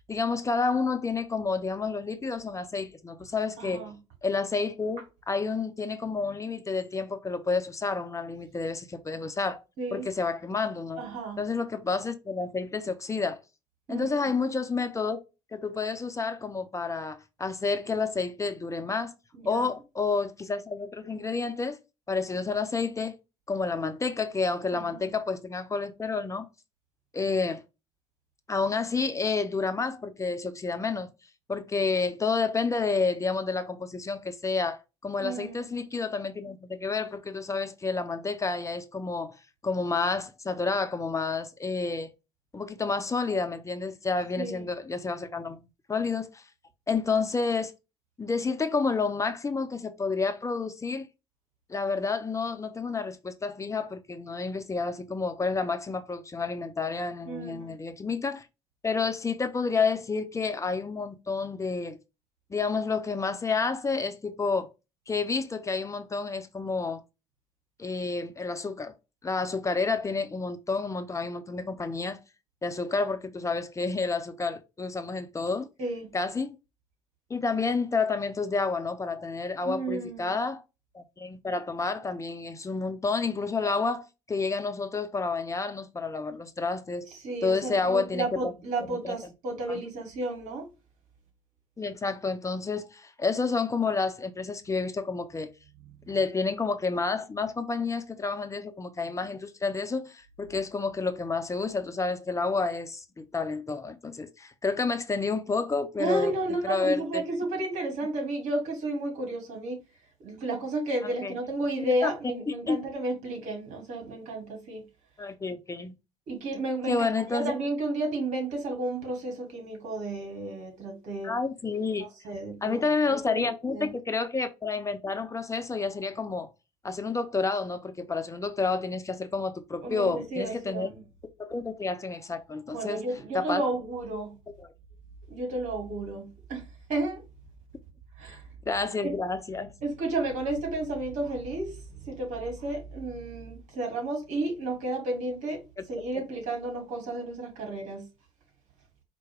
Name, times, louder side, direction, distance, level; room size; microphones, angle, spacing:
voice 1, 0.1-3.9 4.2-9.6 9.9-11.0 11.4-13.4 13.9-15.2 15.5-19.1 19.5-21.8 22.1-23.2 23.5-26.4 27.1-27.6 28.5-31.1 31.5-39.3 39.6-42.1 42.5-45.6 45.9-46.4 46.9-47.7 48.2-51.1 51.7-58.5 58.8-62.0 62.5-64.7 65.1-67.0 67.8-68.9 69.2-72.2 72.6-75.7 76.1-76.6 77.3-80.6 80.9-87.1 87.4-88.5 88.9-89.1 89.7-89.8 91.8-95.5 96.1-106.3 106.6-107.2 111.2-111.3 111.8-112.1 112.5-112.8 115.2-115.9 116.9-117.5 121.2-122.1 122.6-126.5 126.8-130.9 131.4-133.0 133.3-133.6 138.7-139.7, left 4 dB, 20° left, 0.7 m, -30 dB
voice 2, 3.6-4.0 9.8-10.1 11.0-11.4 13.9-14.3 19.3-19.7 24.7-25.1 35.2-35.7 44.4-44.6 57.3-57.7 75.8-76.1 79.6-80.4 87.2-90.7 106.0-109.8 110.2-114.9 116.3-121.3 122.2-122.8 123.1-123.4 123.7-123.9 129.8-131.0 132.7-134.4 135.3-136.6 136.9-137.2 138.2-138.4 139.0-139.1 139.8-145.6 145.9-148.1, right 2 dB, 55° right, 1.7 m, -32 dB
4.5 x 2.2 x 4.6 m
figure-of-eight pair, 50°, 15 cm